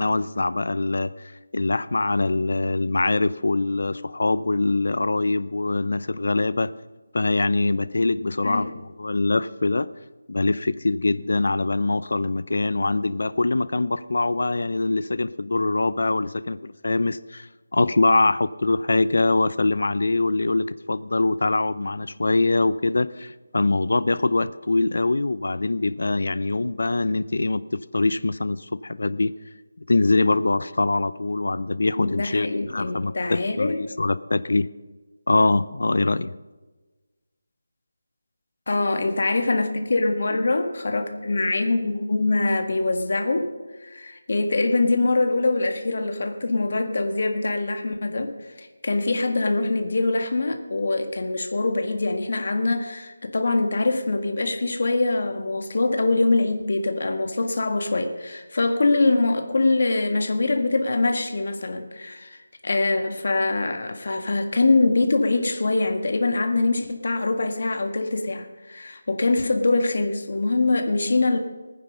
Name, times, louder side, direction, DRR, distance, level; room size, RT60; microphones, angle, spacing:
voice 1, 0.0-6.7 7.1-9.9 10.3-29.3 29.9-34.7 35.3-36.4, left 2 dB, 65° left, 17 dB, 0.6 m, -23 dB
voice 2, 32.0-33.8 38.7-43.5 43.8-71.4, left 3 dB, 50° left, 5 dB, 1.7 m, -23 dB
20.0 x 9.5 x 5.5 m, 1.3 s
figure-of-eight pair, 175°, 0 cm